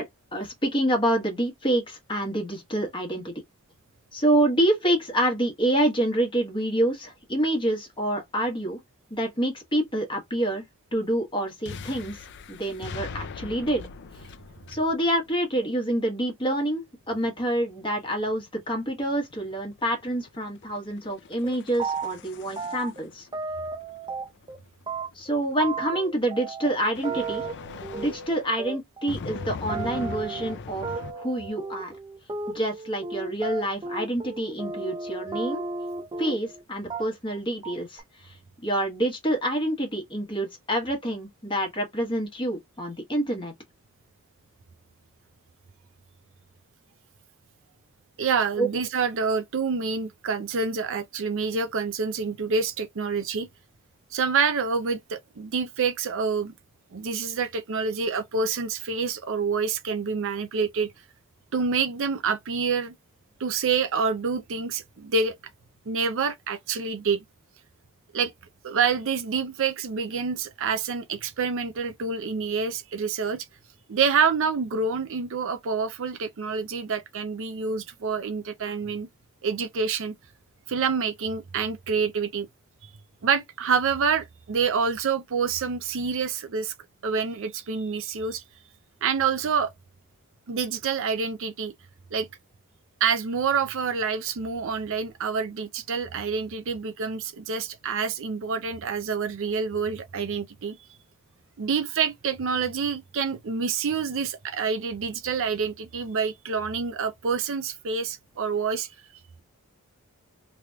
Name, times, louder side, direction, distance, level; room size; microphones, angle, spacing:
voice 1, 0.0-3.3 4.1-8.8 9.1-10.6 10.9-13.8 14.7-23.3 25.1-27.4 27.9-30.9 31.1-31.9 32.5-35.6 36.2-38.3 38.6-43.5 48.6-48.7, right 1 dB, 25° left, 1.3 m, -27 dB
sound 1, 11.6-15.3 17.1-25.6 26.9-28.6 29.1-31.1, left 4 dB, 55° left, 0.4 m, -40 dB
sound 2, 21.1-21.2 21.4-22.3 22.6-24.6 24.9-36.6 36.9-37.4 37.6-38.0, right 4 dB, 20° right, 0.6 m, -34 dB
voice 2, 48.2-53.5 54.1-56.5 56.9-60.9 61.5-62.9 63.4-65.3 65.9-67.2 68.1-68.3 68.6-73.5 73.9-79.1 79.4-80.1 80.7-82.5 83.2-86.7 87.0-88.4 89.0-89.7 90.5-91.7 92.1-92.3 93.0-100.8 101.6-108.9, right 5 dB, 60° right, 0.5 m, -27 dB
3.3 x 3.0 x 2.3 m
head